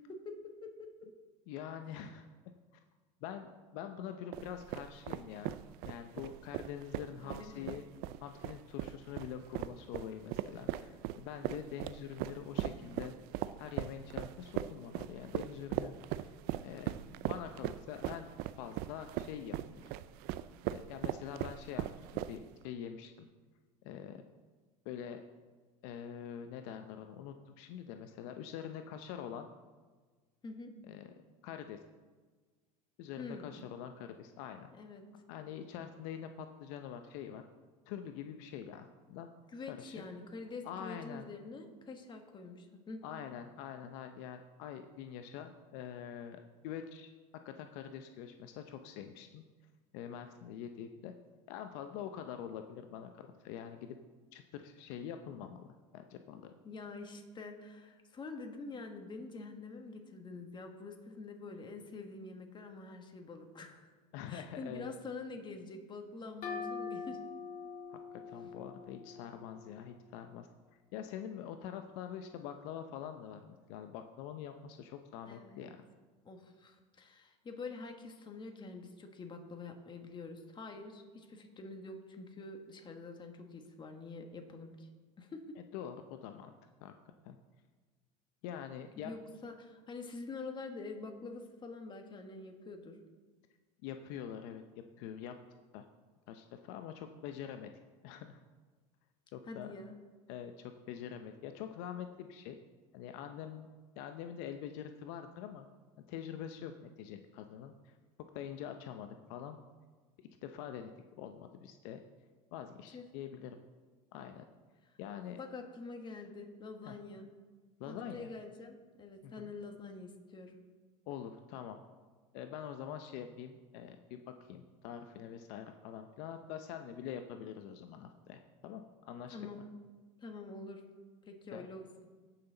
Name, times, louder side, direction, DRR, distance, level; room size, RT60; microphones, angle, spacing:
voice 1, 0.1-0.9 7.2-7.7 30.4-30.7 33.2-33.5 34.8-35.0 39.5-43.0 56.6-63.9 64.3-67.2 75.3-75.7 76.2-84.9 85.2-85.6 88.9-93.0 99.5-100.0 112.9-113.0 115.4-117.3 117.8-120.6 129.3-129.6 130.2-130.8 131.3-131.8, left 3 dB, 25° left, 4 dB, 1.5 m, -46 dB
voice 2, 1.5-2.2 3.2-5.6 5.8-7.9 8.2-13.1 13.6-16.3 16.6-16.9 17.3-18.3 18.6-19.9 20.7-21.8 22.1-23.3 23.8-24.2 24.8-25.2 25.8-29.5 30.8-31.1 31.4-31.8 33.0-34.7 35.3-37.4 37.9-39.3 39.7-40.0 40.6-41.3 43.0-47.1 47.4-49.4 49.9-51.1 51.5-54.0 54.3-56.5 64.1-64.9 67.9-70.5 70.9-75.8 85.6-86.5 86.8-86.9 87.2-87.4 88.4-89.1 93.8-94.6 95.0-95.3 95.7-95.8 96.3-97.7 98.0-98.4 99.3-99.7 100.3-102.6 102.9-103.7 104.0-105.7 106.1-108.0 108.3-109.6 110.2-112.0 112.5-113.6 114.1-114.5 115.0-115.4 116.8-117.0 117.8-118.3 119.2-119.5 121.1-121.8 122.3-129.4 131.5-131.7, left 9 dB, 65° left, 7 dB, 0.7 m, -45 dB
sound 1, 4.3-22.6, right 14 dB, 55° right, 0.4 m, -39 dB
sound 2, 66.4-70.0, left 5 dB, 45° left, 2.2 m, -44 dB
17.0 x 5.9 x 3.9 m, 1.4 s
supercardioid pair, 110°, 19 cm